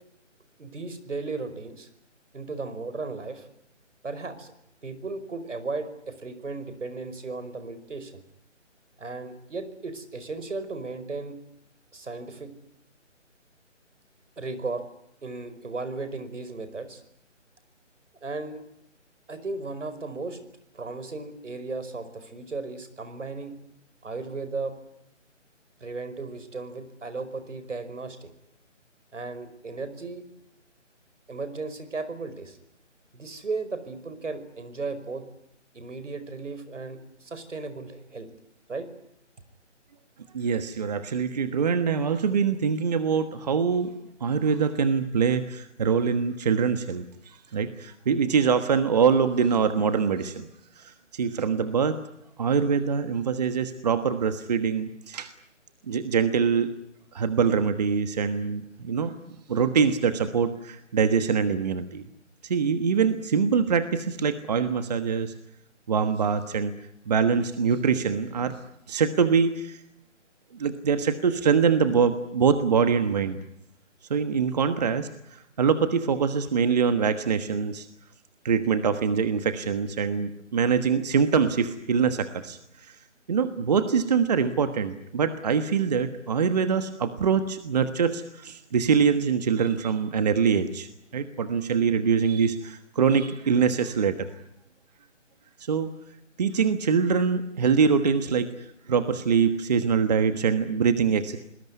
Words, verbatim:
these daily routines into the modern life, perhaps people could avoid a frequent dependency on the meditation. And yet, it's essential to maintain scientific rigor in evaluating these methods. And I think one of the most promising areas of the future is combining Ayurveda preventive wisdom with allopathy diagnostic and energy emergency capabilities. This way, the people can enjoy both immediate relief and sustainable health, right? Yes, you're absolutely true. And I've also been thinking about how Ayurveda can play a role in children's health, right? Whi- Which is often overlooked in our modern medicine. See, from the birth, Ayurveda emphasizes proper breastfeeding, g- gentle herbal remedies, and you know routines that support digestion and immunity. See, e- even simple practices like oil massages, warm baths, and balanced nutrition are said to be like they are said to strengthen the bo- both body and mind. So, in, in contrast, allopathy focuses mainly on vaccinations, treatment of inj- infections, and managing symptoms if illness occurs. You know, both systems are important, but I feel that Ayurveda's approach nurtures resilience in children from an early age, right? Potentially reducing these chronic illnesses later. So, teaching children healthy routines like proper sleep, seasonal diets, and breathing ex-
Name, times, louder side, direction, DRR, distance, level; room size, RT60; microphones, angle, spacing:
voice 1, 0.6-1.9 2.3-3.5 4.0-4.5 4.8-8.2 9.0-11.3 11.9-12.5 14.4-14.9 15.2-17.0 18.2-18.6 19.3-20.4 20.7-23.5 24.0-24.7 25.8-28.3 29.1-30.2 31.3-32.6 33.1-35.2 35.7-38.3 38.7-38.9, right 3 dB, 70° right, 11 dB, 5.4 m, -35 dB
voice 2, 40.3-50.5 50.8-52.0 52.4-55.3 55.9-56.7 57.1-62.0 62.4-65.3 65.9-66.7 67.1-68.5 68.9-69.8 70.6-73.4 74.1-77.9 78.4-83.0 83.3-94.4 95.6-95.9 96.4-101.4, right 6 dB, 35° right, 10 dB, 1.3 m, -24 dB
27.5 x 20.0 x 9.6 m, 0.78 s
figure-of-eight pair, 160°, 37 cm